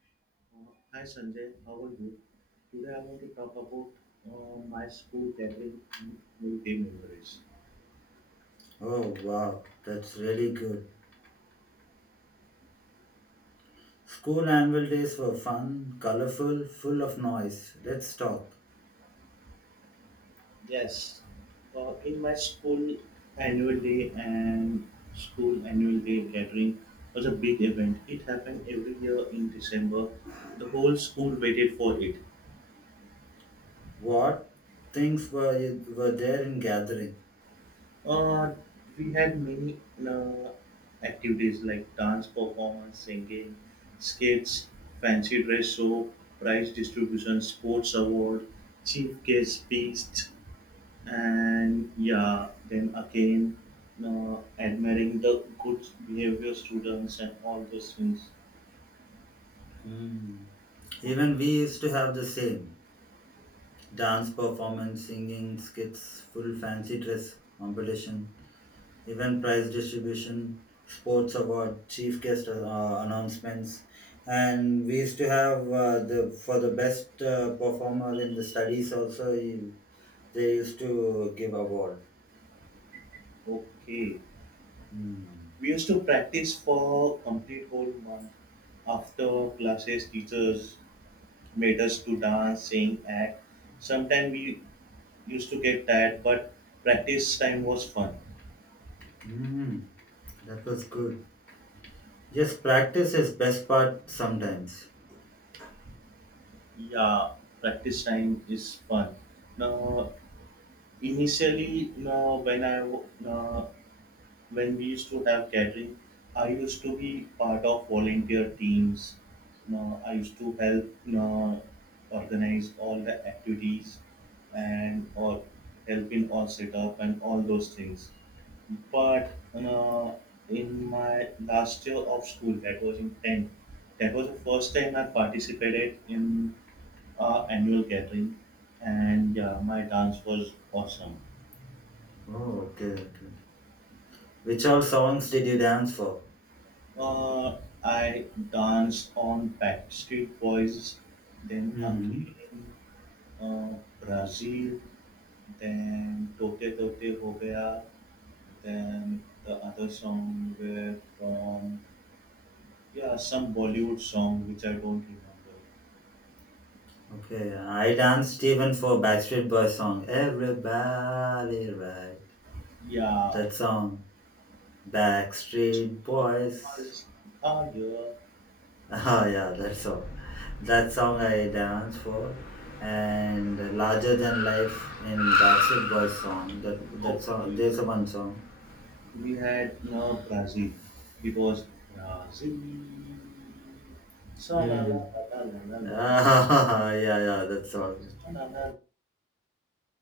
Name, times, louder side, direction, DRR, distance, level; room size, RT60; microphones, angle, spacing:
voice 1, 0.9-2.1 2.8-3.5 3.7-3.8 4.3-4.9 5.1-5.7 6.4-7.0 20.7-21.1 21.7-22.9 23.4-24.8 25.1-26.7 27.1-30.1 30.7-32.1 38.0-38.5 39.0-39.7 40.0-40.5 41.0-43.5 44.0-44.6 45.0-46.0 46.4-48.4 48.9-50.2 51.1-52.5 52.7-53.5 54.0-55.7 56.1-58.1 83.5-83.6 83.9-84.2 85.6-88.2 88.9-90.6 91.6-93.3 93.8-94.5 95.3-96.4 96.8-98.1 106.8-107.3 107.6-109.1 109.6-110.1 111.0-113.6 114.5-115.9 116.3-119.1 119.7-120.8 121.1-121.6 122.1-123.2 123.5-123.8 124.5-125.4 125.9-127.9 128.9-129.2 129.5-130.1 130.5-133.4 134.0-136.5 137.2-138.3 138.8-141.1 147.0-147.5 147.8-148.2 148.5-150.9 151.5-151.9 152.5-152.6 153.4-153.8 154.0-154.8 155.6-157.8 158.6-159.2 159.5-160.9 161.2-161.8 163.0-165.0 172.8-173.4 176.6-176.9 177.4-178.1 187.0-187.2 187.4-187.6 189.1-190.7 191.2-191.6 192.0-193.2 194.5-196.2 198.2-198.7, right 2 dB, 50° right, 4 dB, 0.5 m, -29 dB
voice 2, 8.8-9.6 9.9-10.8 14.1-18.4 30.3-30.7 34.0-34.4 34.9-37.1 59.8-60.4 61.0-62.7 64.0-67.3 67.6-68.2 69.1-70.5 70.9-79.7 80.3-82.0 84.9-85.5 99.2-99.8 100.4-101.2 102.3-104.9 105.6-105.7 142.3-143.3 144.4-146.2 151.7-152.3 167.1-172.2 173.3-174.0 174.9-176.8 178.9-182.3 182.8-188.4 194.6-195.0 195.8-198.1, equal, 10° left, -2 dB, 0.8 m, -28 dB
Car, 179.4-188.9, left 2 dB, 50° left, 0.6 m, -31 dB
2.7 x 2.5 x 2.4 m, 0.31 s
head